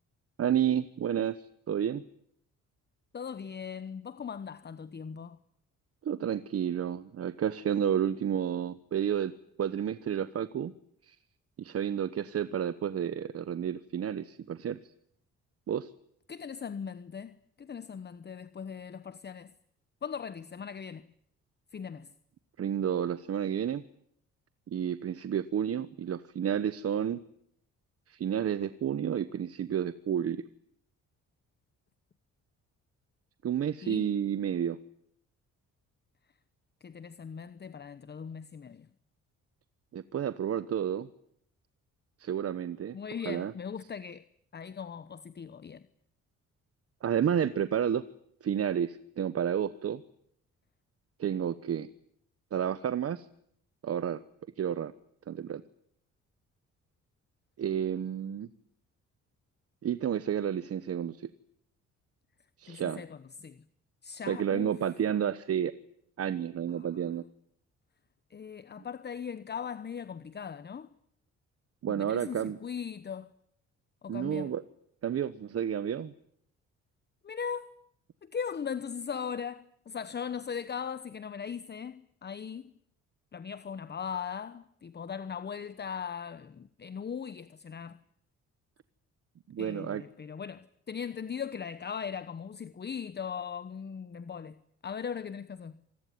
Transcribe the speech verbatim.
Ani, buenas, ¿todo bien? Todo bien. ¿Vos cómo andás tanto tiempo? Todo tranquilo. Acá llegando al último periodo del cuatrimestre de la Facu y ya viendo qué hacer para después de rendir finales y parciales. ¿Vos? ¿Qué tenés en mente? ¿Qué tenés en mente después de los parciales? ¿Cuándo rendís? Semana que viene. Fin de mes. Rindo la semana que viene y principio de junio y los finales son finales de junio y principios de julio. Así que un mes ¿Y y medio. qué tenés en mente para dentro de un mes y medio? Después de aprobar todo, seguramente, Muy bien, me ojalá. gusta que ahí como positivo, bien. Además de preparar los finales que tengo para agosto, tengo que trabajar más, ahorrar, porque quiero ahorrar bastante plata. Eh, y tengo que sacar la licencia de conducir. Licencia de Ya, conducir. ya que Ya, lo vengo uff. pateando hace años, lo vengo pateando. aparte ahí en Cava es media complicada, ¿no? Bueno, Porque ahora tenés un acá, circuito. ¿O cambió? no, va- cambió, no sé qué cambió. Mirá, ¿qué onda entonces ahora? O sea, yo no soy de Cava, así que no me la hice ahí. Lo mío fue una pavada, tipo dar una vuelta en U y estacionar. Bueno, Eh, ac- pero bueno, tenía entendido que la de Cava era como un circuito, un embole. A ver ahora qué tenés que hacer.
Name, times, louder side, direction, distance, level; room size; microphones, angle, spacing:
voice 1, 0.4-2.0 6.0-9.3 9.6-10.7 11.0-11.2 11.6-14.8 15.7-15.9 22.6-23.8 24.7-27.2 28.1-30.4 33.4-34.8 39.9-41.1 42.2-43.0 43.3-43.5 47.0-48.0 48.4-50.0 51.2-51.9 52.5-53.3 53.8-54.2 54.6-54.9 55.3-55.6 57.6-58.5 59.8-61.3 62.6-63.0 64.2-65.7 66.2-67.2 71.8-72.6 74.1-74.6 75.0-76.1 89.5-90.0, right 9 dB, 50° right, 1.1 m, -31 dB
voice 2, 3.1-5.4 16.3-19.5 20.0-21.1 21.7-22.1 33.8-34.1 36.8-38.9 42.9-44.3 44.5-45.9 62.7-63.6 64.0-64.8 66.7-67.1 68.3-70.9 71.9-73.3 74.0-74.5 77.2-77.7 78.2-82.7 83.3-88.0 89.6-95.8, left 7 dB, 35° left, 1.0 m, -39 dB
26.5 x 20.5 x 9.5 m
cardioid pair, 90°, 30 cm